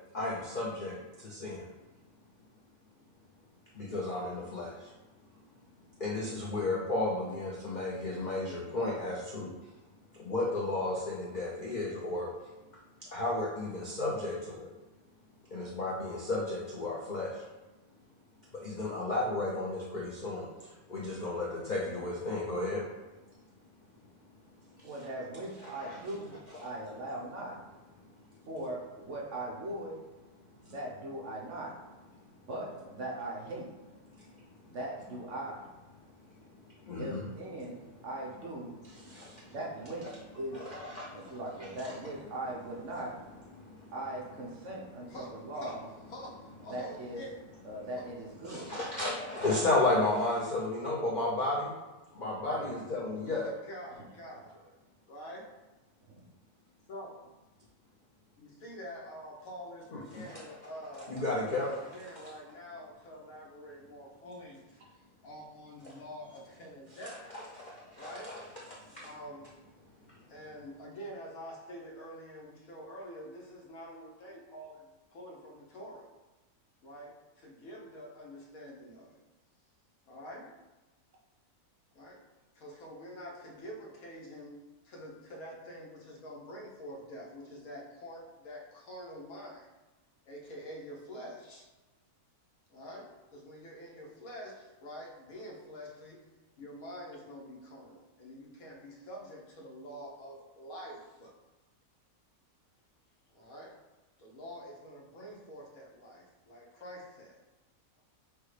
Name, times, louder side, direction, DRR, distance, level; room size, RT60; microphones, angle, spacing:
voice 1, 0.1-1.6 3.7-4.9 6.0-9.5 10.1-12.3 13.1-14.7 15.5-17.5 18.5-22.9 25.8-26.0 30.7-30.8 36.8-37.2 39.0-39.5 40.5-41.4 43.6-43.9 48.5-51.7 52.1-53.5 59.9-60.4 61.1-62.0 67.3-68.4 68.7-69.1, left 2 dB, 55° left, -5 dB, 0.5 m, -33 dB
voice 2, 24.8-27.6 28.5-30.0 30.6-31.8 32.4-33.7 34.7-35.7 37.0-39.1 39.5-40.7 41.3-43.1 43.9-45.8 46.6-47.2 47.6-48.7 52.5-52.8 56.1-56.2, right 1 dB, 60° right, -2 dB, 1.0 m, -40 dB
voice 3, 45.1-45.8 46.1-47.3 48.7-48.9 53.2-54.5 55.1-55.5 56.9-57.1 58.4-61.3 61.6-67.3 67.9-68.3 69.0-69.6 70.3-76.1 76.8-79.2 80.1-80.6 81.9-82.2 82.5-84.6 84.8-89.7 90.2-91.7 92.7-96.2 96.6-101.3 103.3-103.8 104.2-107.4, equal, 70° left, -2 dB, 1.3 m, -47 dB
6.2 x 2.3 x 3.2 m, 1.1 s
omnidirectional pair, 1.5 m